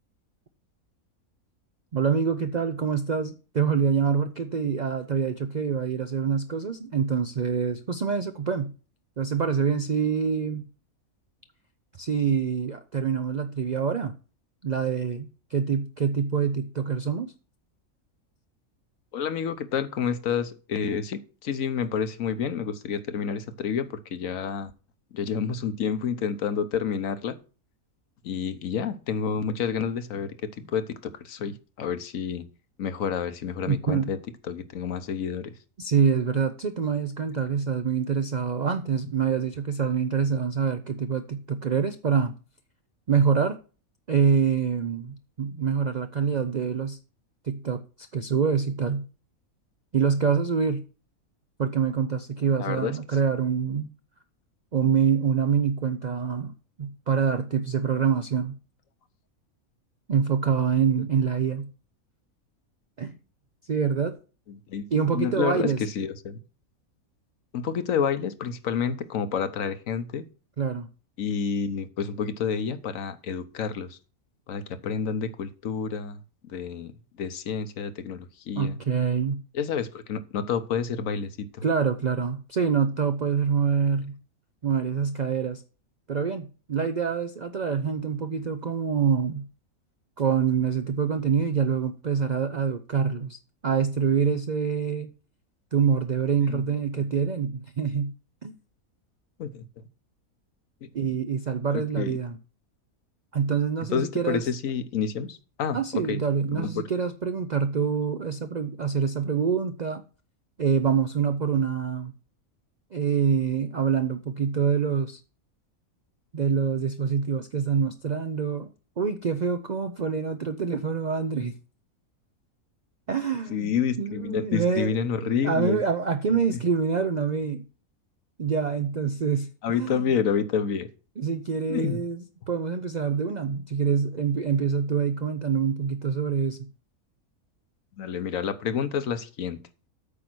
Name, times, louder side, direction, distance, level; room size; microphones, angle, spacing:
voice 1, 1.9-8.7 9.2-10.7 12.0-14.1 14.6-17.3 33.7-34.1 35.8-42.3 43.1-43.6 44.1-47.0 47.4-47.8 48.1-49.0 49.9-50.8 51.6-53.9 54.7-56.5 56.8-58.6 60.1-61.7 63.0-63.1 63.7-64.2 64.9-65.8 70.6-70.9 78.6-79.4 81.6-84.2 84.6-85.6 86.1-89.4 90.2-93.4 93.6-95.1 95.7-98.1 98.4-98.5 100.9-102.4 103.3-104.4 105.7-110.0 110.6-112.1 112.9-115.2 116.3-118.7 119.0-121.5 123.1-123.7 124.0-127.7 128.4-130.0 131.2-136.7, right 6 dB, 60° right, 0.4 m, -26 dB
voice 2, 19.1-24.7 25.1-27.4 28.2-32.5 32.8-34.2 34.4-35.5 52.6-53.0 64.5-64.9 65.1-66.4 67.5-70.2 71.2-74.0 74.5-76.2 76.4-76.9 77.2-78.8 79.5-81.6 96.4-96.6 97.0-97.1 99.4-99.6 100.8-101.1 101.7-102.2 103.9-106.2 106.5-106.8 123.5-125.8 129.6-130.9 131.7-132.0 138.0-139.6, left 7 dB, 70° left, 1.2 m, -29 dB
8.7 x 5.3 x 6.1 m
omnidirectional pair, 1.5 m